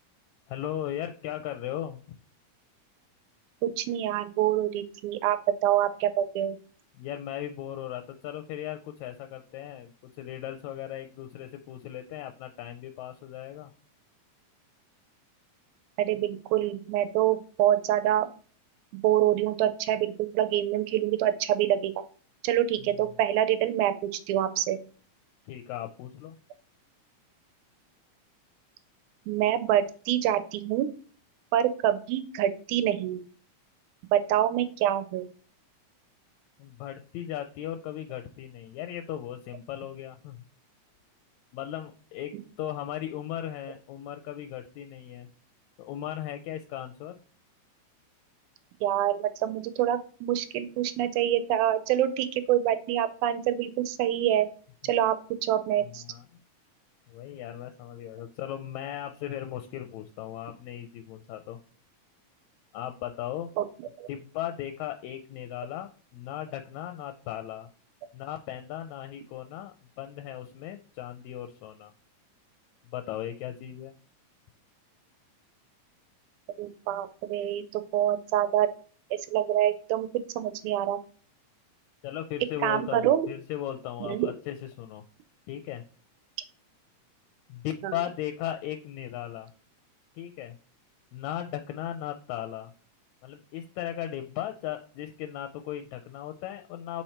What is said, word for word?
Hello यार, क्या कर रहे हो? कुछ नहीं यार, बोर हो रही थी। आप बताओ, आप क्या कर रहे हो? यार मैं भी बोर हो रहा था। चलो फिर यार, कुछ ऐसा करते हैं, कुछ रिडल्स वगैरह एक दूसरे से पूछ लेते हैं, अपना टाइम भी पास हो जाएगा। अरे बिल्कुल। मैं तो बहुत ज्यादा बोर हो रही हूँ, तो अच्छा है, बिल्कुल थोड़ा गेम वेम खेलूंगी तो अच्छा भी लगेगा। चलो ठीक है, तो हम्म। पहला रिडल मैं पूछती हूँ आपसे। ठीक है, आप पूछ लो। मैं बढ़ती जाती हूँ पर कभी घटती नहीं। बताओ मैं क्या हूँ? बढ़ती जाती है और कभी घटती नहीं, यार ये तो बहुत सिंपल हो गया। मतलब एक तो हमारी उम्र है, उम्र कभी घटती नहीं है, तो उम्र है क्या इसका आंसर? यार मतलब मुझे थोड़ा मुश्किल पूछना चाहिए था। चलो ठीक है, कोई बात नहीं, आपका आंसर बिल्कुल सही है। चलो आप पूछो अब नेक्स्ट। हाँ, वही यार, मैं समझ गया था। चलो मैं आपसे फिर मुश्किल पूछता हूँ, आपने इजी पूछा तो। आप बताओ। ओके। डिब्बा देखा एक निराला, ना ढकना ना ताला, ना पैंदा ना ही कोना, बंद है उसमें चांदी और सोना। बताओ ये क्या चीज है? अरे बाप रे, ये तो बहुत ज्यादा ऐसे लग रहा है, एकदम कुछ समझ नहीं आ रहा। चलो फिर से एक काम बोलता हूँ, करो। फिर से बोलता हूँ, आप हम्म। अच्छे से सुनो। ठीक है। डिब्बा हाँ। देखा एक निराला, ठीक है, ना ढकना ना ताला। मतलब इस तरह का डिब्बा जा- जिसके ना तो कोई ढकना होता है और ना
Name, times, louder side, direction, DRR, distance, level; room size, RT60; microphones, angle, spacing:
voice 1, 0.5-2.2 7.0-13.7 25.5-26.4 36.6-40.4 41.5-45.3 45.8-47.2 56.0-56.2 57.1-61.6 62.7-63.5 64.1-67.7 68.1-71.9 72.9-73.9 82.0-85.0 85.5-85.8 87.5-89.5 90.2-90.6 91.1-92.7 93.2-97.0, left 11 dB, 80° left, 8 dB, 1.8 m, -37 dB
voice 2, 3.6-5.4 5.6-6.6 16.0-18.3 18.9-22.0 22.4-24.8 29.3-30.9 31.5-33.2 34.1-35.3 48.8-54.5 54.8-56.0 63.6-63.7 64.0-64.1 76.6-78.7 79.1-80.1 80.4-81.0 82.6-83.3 84.0-84.3 87.8-88.0, right 11 dB, 80° right, 12 dB, 2.1 m, -26 dB
8.1 x 4.4 x 4.3 m, 0.42 s
omnidirectional pair, 3.6 m